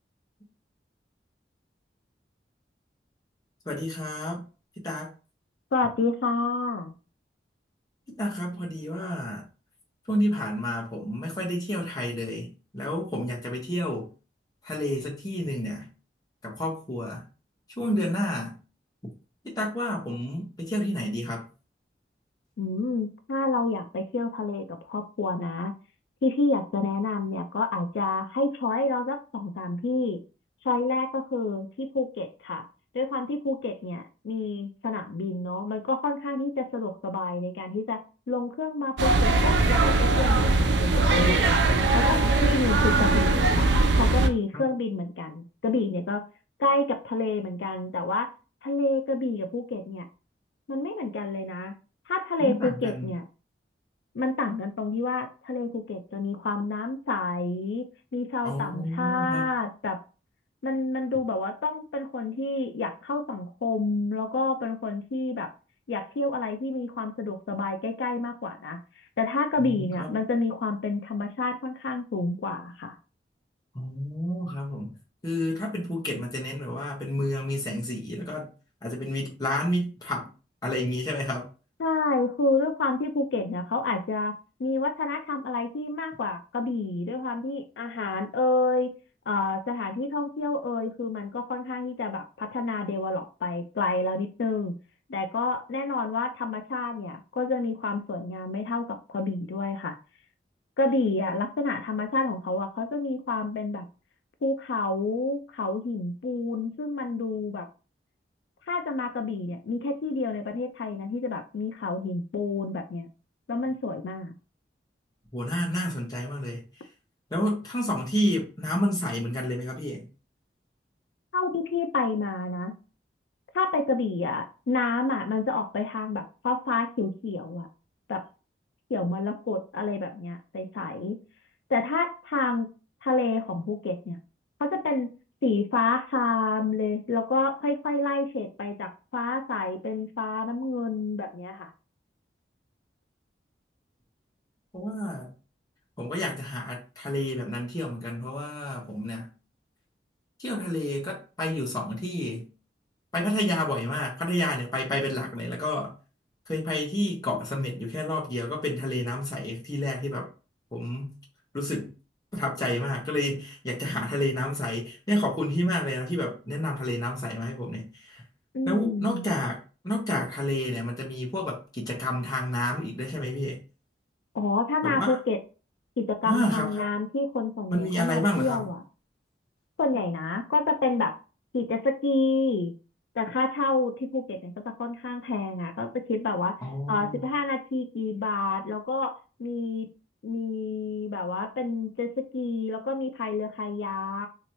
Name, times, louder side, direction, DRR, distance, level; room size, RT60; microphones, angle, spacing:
voice 1, 3.6-4.4 4.8-5.1 8.1-9.4 10.1-14.1 14.6-15.9 16.4-17.2 17.8-18.6 19.4-21.5 44.5-44.6 52.4-53.1 58.4-59.5 69.6-70.1 73.7-74.9 75.2-78.5 78.8-80.3 80.6-81.5 115.3-116.6 117.3-120.0 144.7-145.3 146.0-149.3 150.4-152.5 153.1-155.9 156.5-160.3 160.7-161.2 161.5-161.9 162.3-168.2 168.7-173.6 174.8-175.2 176.2-176.9 177.7-178.7 186.6-187.2, left 1 dB, 20° left, -2 dB, 1.0 m, -30 dB
voice 2, 5.7-6.9 22.6-25.7 26.2-30.2 30.6-32.7 32.9-38.0 38.3-41.6 41.9-43.7 44.0-46.2 46.6-48.3 48.6-50.1 50.7-51.7 52.1-53.2 54.1-57.8 58.1-60.0 60.6-65.5 65.9-68.8 69.2-73.0 81.8-84.3 84.6-88.9 89.3-94.7 95.1-100.0 100.8-103.8 104.4-107.7 108.7-113.1 113.5-114.3 121.3-122.7 123.5-127.7 128.1-128.2 128.9-131.2 131.7-132.7 133.0-134.2 134.6-135.1 135.4-141.7 168.5-169.3 174.3-175.4 176.0-178.8 179.8-181.1 181.5-182.7 183.2-186.6 186.9-189.9 190.2-194.3, left 3 dB, 85° left, 8 dB, 0.4 m, -28 dB
sound 1, 39.0-44.3, right 2 dB, 90° right, 0.5 m, -21 dB
3.0 x 2.8 x 3.0 m, 0.34 s
head